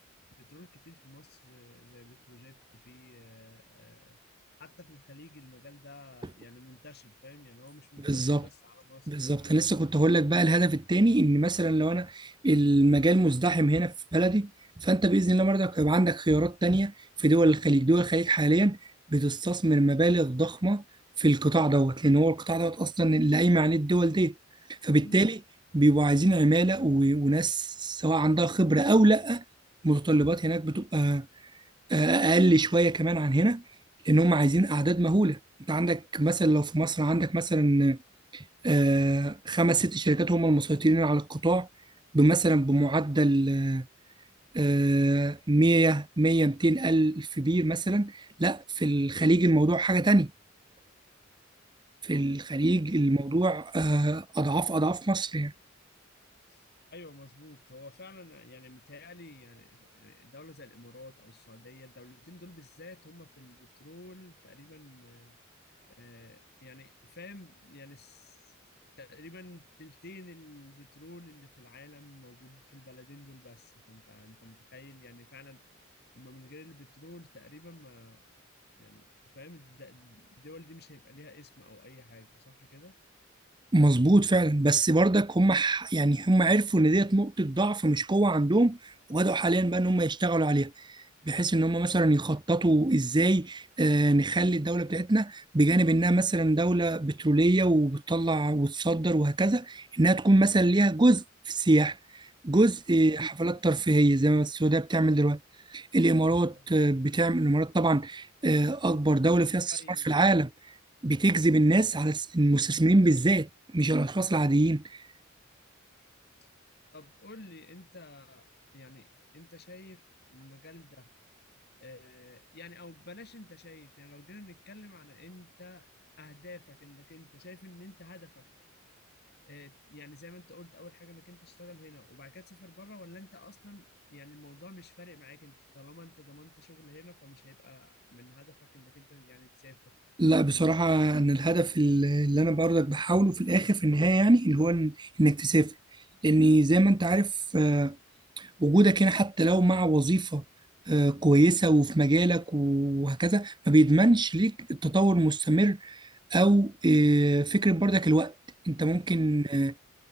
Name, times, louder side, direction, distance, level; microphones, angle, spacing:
voice 1, 0.4-4.2 4.6-10.1 25.0-25.4 56.5-65.4 65.9-68.6 69.0-75.6 76.1-78.2 78.8-83.0 103.1-103.3 106.5-106.7 109.7-110.3 111.0-111.3 116.4-116.5 116.9-118.5 118.7-120.0 120.3-121.1 121.8-125.9 126.2-128.5 129.4-140.0, left 2 dB, 55° left, 4.1 m, -51 dB
voice 2, 8.0-8.4 9.1-14.5 14.8-16.9 17.2-18.8 19.1-20.8 21.2-24.3 24.8-25.4 25.7-29.4 29.8-31.3 31.9-33.6 34.0-35.4 35.7-38.0 38.3-41.7 42.1-43.9 44.5-50.3 52.0-55.5 83.7-88.8 89.1-90.7 91.3-102.0 102.4-105.4 105.7-109.7 110.1-110.5 111.0-114.8 140.2-145.7 146.2-148.0 148.4-150.4 150.9-156.0 156.3-158.3 158.7-159.7, right 2 dB, 20° right, 0.8 m, -24 dB
head